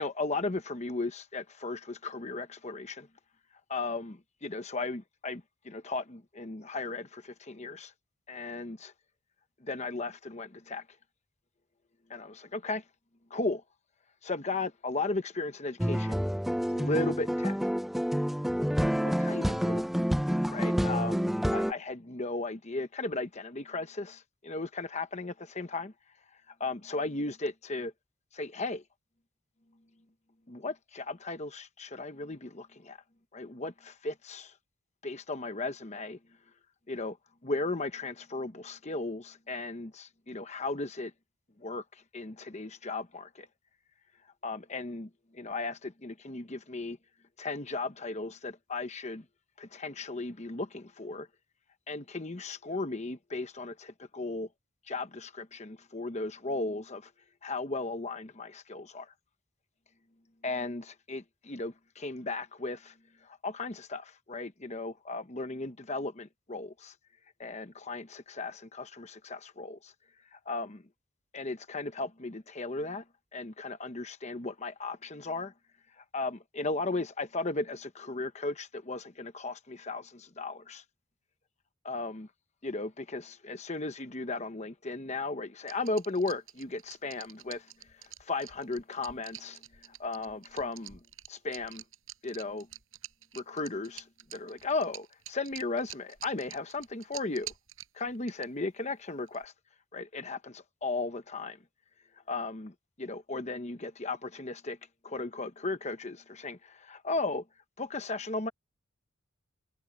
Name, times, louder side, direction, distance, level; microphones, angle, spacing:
voice 1, 0.0-3.1 3.7-7.9 8.3-8.9 9.6-10.8 12.1-12.8 13.3-13.6 14.2-16.2 16.7-17.6 19.0-19.9 20.5-25.9 26.6-27.9 28.3-28.8 30.5-33.0 33.3-34.5 35.0-36.2 36.9-37.2 37.4-41.1 41.6-41.8 42.1-43.5 44.4-47.0 47.4-49.2 49.6-51.3 51.9-54.5 54.9-57.1 57.4-59.1 60.4-62.9 63.2-66.9 67.4-69.9 70.3-70.8 71.3-73.0 73.3-75.5 76.0-80.8 81.8-82.3 82.6-87.7 88.2-89.6 90.0-91.0 91.3-91.8 92.2-92.7 93.3-94.1 94.3-97.5 97.9-99.5 99.9-101.6 102.3-104.8 105.0-107.4 107.8-108.5, left 3 dB, 30° left, 1.0 m, -36 dB
Background Music, 15.8-21.7, equal, ahead, 0.5 m, -28 dB
sound 1, 85.7-98.4 99.3-99.4, right 12 dB, 70° right, 6.3 m, -46 dB
head